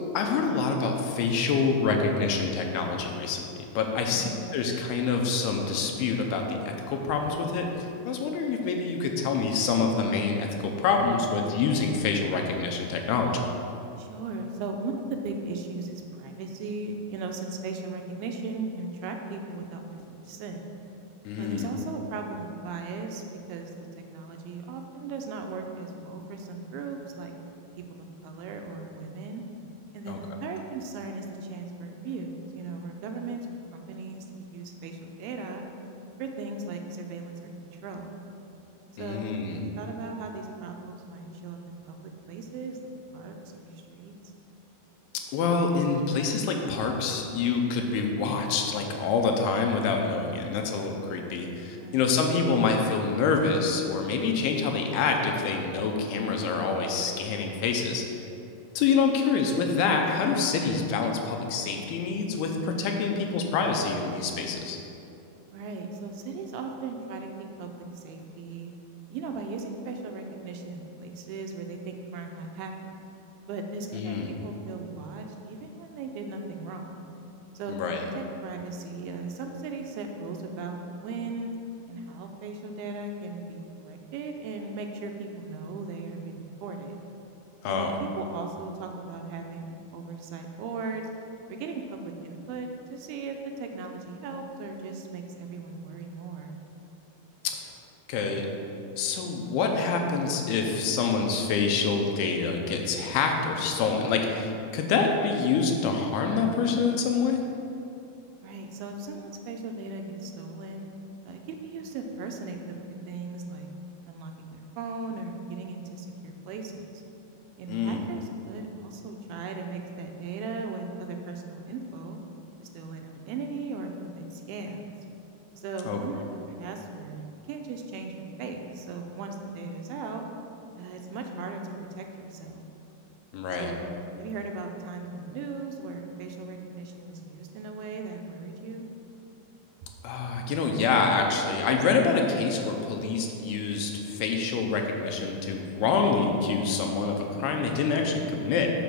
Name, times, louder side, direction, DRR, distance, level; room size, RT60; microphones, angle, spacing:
voice 1, 0.1-3.4 3.8-13.3 21.3-21.7 30.1-30.2 39.0-39.6 45.3-58.2 58.8-64.8 73.9-74.3 77.7-78.0 87.6-87.9 98.1-98.5 99.0-107.4 117.7-118.1 125.9-126.0 133.3-133.7 140.0-148.7, left 5 dB, 90° left, 3 dB, 2.7 m, -26 dB
voice 2, 4.0-4.3 14.0-20.0 20.3-20.6 21.4-23.2 23.5-23.7 24.1-27.3 27.9-29.4 29.9-35.6 36.2-38.3 38.9-44.1 51.7-52.1 65.5-68.7 69.1-72.9 73.5-77.1 77.5-77.8 78.1-81.5 81.9-87.0 87.7-91.1 91.5-96.6 108.4-110.9 111.3-113.7 114.1-116.9 117.6-122.2 122.6-124.9 125.6-130.3 130.8-131.6 132.0-132.6 133.6-133.8 134.2-138.9, right 3 dB, 80° right, 3 dB, 2.5 m, -37 dB
6.9 x 5.0 x 6.2 m, 2.7 s
omnidirectional pair, 4.6 m